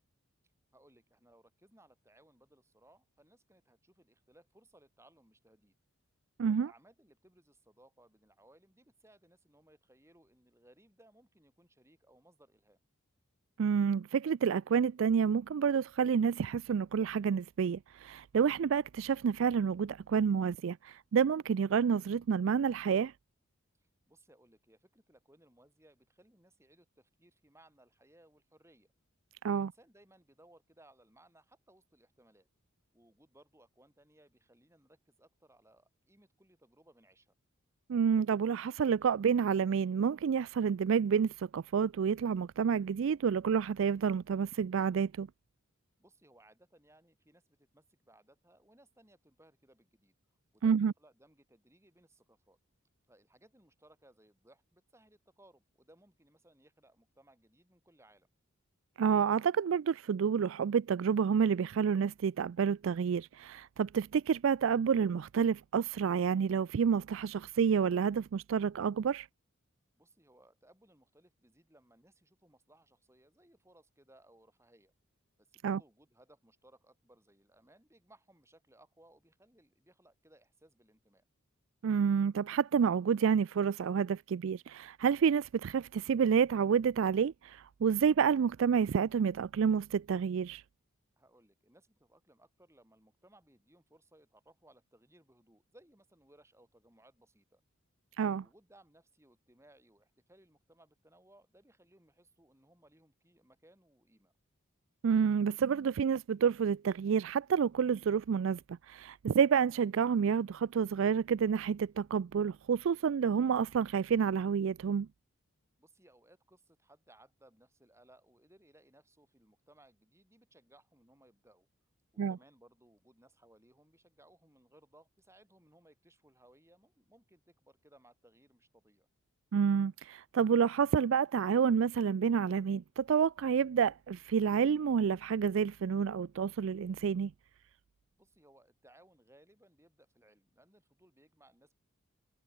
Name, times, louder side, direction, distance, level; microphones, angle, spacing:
voice 1, 0.7-5.8 6.5-12.8 23.8-28.9 29.4-32.5 32.9-37.4 46.0-50.2 50.5-52.6 53.1-58.3 70.0-74.9 75.4-81.2 91.2-97.6 98.2-104.3 115.8-121.7 122.1-129.1 138.2-141.7, right 1 dB, 10° right, 7.6 m, -64 dB
voice 2, 6.4-6.7 13.6-23.1 29.4-29.7 37.9-45.3 50.6-50.9 59.0-69.3 75.6-75.8 81.8-90.6 98.2-98.4 105.0-115.1 122.2-122.4 129.5-137.3, right 7 dB, 60° right, 0.3 m, -29 dB
head